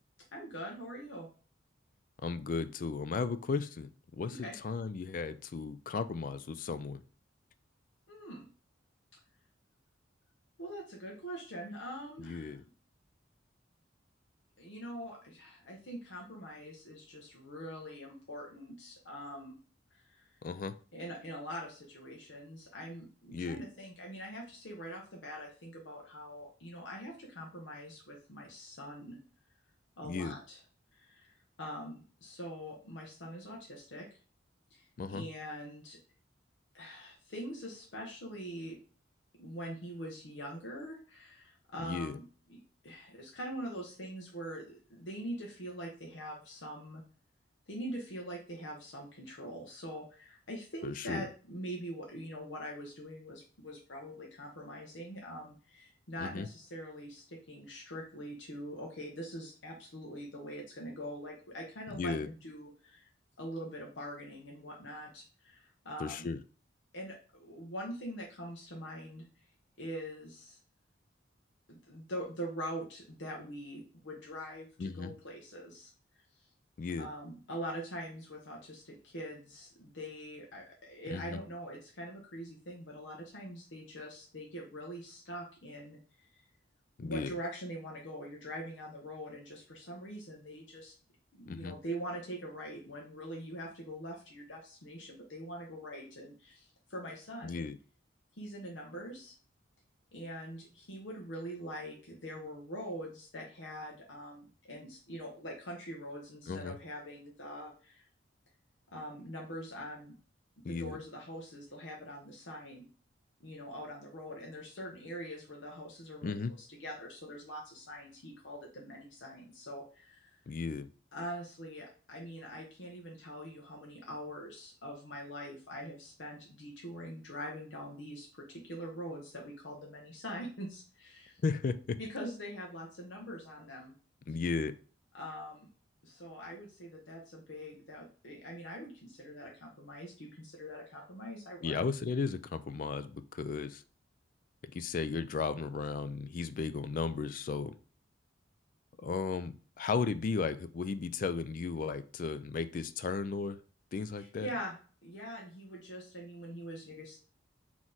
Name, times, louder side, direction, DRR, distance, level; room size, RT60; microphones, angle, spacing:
voice 1, 0.3-1.3 4.3-4.5 8.1-8.5 10.6-12.6 14.6-19.5 19.9-20.4 20.9-29.2 30.0-30.6 30.9-34.1 34.7-36.0 36.7-38.8 39.4-42.2 42.5-47.0 47.7-63.1 63.4-66.3 66.9-69.3 69.8-70.6 71.7-74.7 74.9-75.9 77.0-86.0 87.0-90.9 91.3-97.6 98.4-99.3 100.1-108.1 108.9-110.2 110.7-112.8 113.4-120.4 121.1-131.4 132.0-133.9 135.1-135.7 136.0-141.8 154.2-154.8 155.0-157.2, equal, 85° left, -1 dB, 1.0 m, -43 dB
voice 2, 2.2-7.0 12.2-12.6 20.4-20.8 23.3-23.6 30.0-30.4 35.0-35.2 41.8-42.2 50.8-51.3 56.2-56.5 61.9-62.3 66.0-66.4 74.8-75.1 76.8-77.1 81.1-81.4 87.0-87.3 91.5-91.8 97.4-97.8 106.5-106.8 110.6-111.0 116.2-116.5 120.5-120.9 131.4-132.0 134.3-134.7 141.6-143.8 144.7-147.8 149.0-153.6 153.9-154.5, left 4 dB, 45° left, 12 dB, 0.3 m, -35 dB
4.1 x 3.0 x 3.8 m, 0.38 s
head